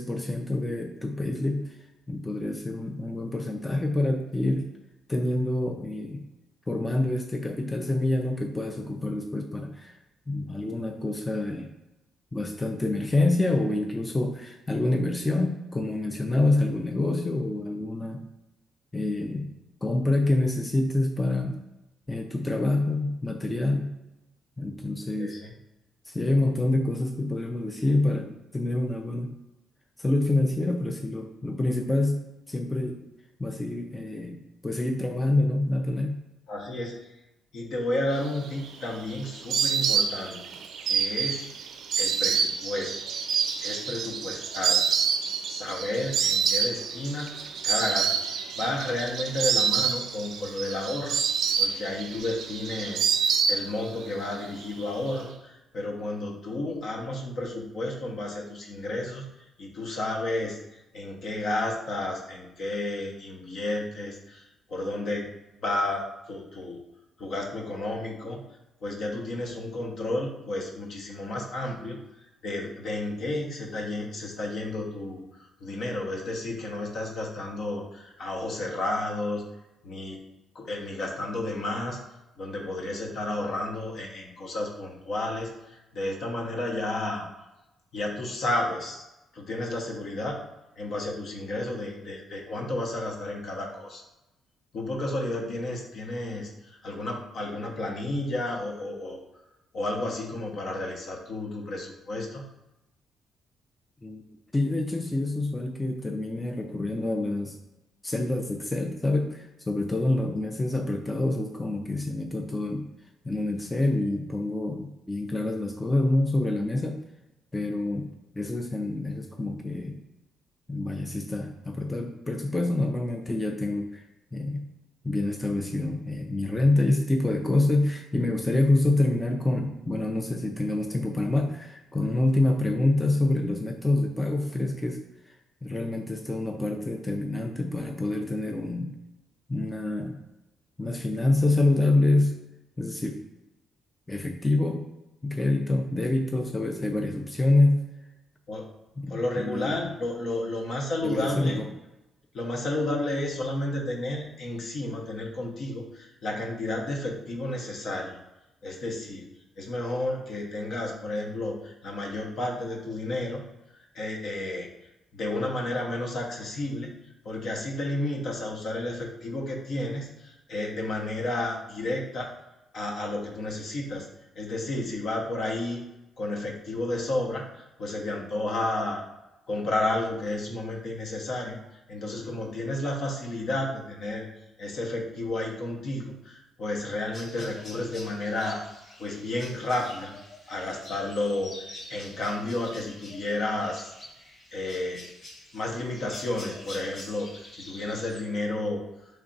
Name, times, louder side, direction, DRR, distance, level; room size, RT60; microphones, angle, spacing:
voice 1, 0.0-1.8 2.1-4.7 5.1-6.2 6.7-9.9 10.3-11.7 12.3-18.3 18.9-19.5 19.8-21.6 22.1-23.9 24.6-25.3 26.1-29.4 30.0-33.0 33.4-36.2 104.0-104.3 104.5-107.6 108.0-112.9 113.2-117.0 117.5-118.1 118.4-120.0 120.7-124.0 124.3-124.7 125.0-135.0 135.6-138.9 139.5-140.2 140.8-142.3 142.8-143.2 144.1-144.8 145.2-147.8 149.0-149.8 151.0-151.7, left 2 dB, 15° left, 2 dB, 0.4 m, -26 dB
voice 2, 25.2-25.5 36.5-37.1 37.5-40.5 40.8-41.6 42.0-42.9 43.6-44.8 45.5-51.2 51.6-59.3 59.6-65.4 65.6-66.0 66.3-66.8 67.2-68.4 68.8-79.4 79.8-80.2 80.5-82.0 82.4-87.3 87.9-89.1 89.3-90.4 90.8-94.0 94.7-99.2 99.7-102.4 148.5-148.7 149.1-151.6 152.3-158.2 158.6-159.3 159.6-163.4 163.7-164.7 165.1-172.3 172.7-174.1 174.4-179.0 179.5-181.6 181.9-184.3 184.6-188.6 189.0-190.1 190.5-193.9 194.5-195.0 195.5-198.8, left 2 dB, 60° left, 0 dB, 0.8 m, -32 dB
Insect, 38.4-54.1 54.3-55.1, right 6 dB, 75° right, 0.4 m, -27 dB
sound 1, 187.1-198.2, left 1 dB, 45° left, 1.2 m, -46 dB
3.3 x 2.4 x 3.9 m, 0.96 s
cardioid pair, 90°, 0 cm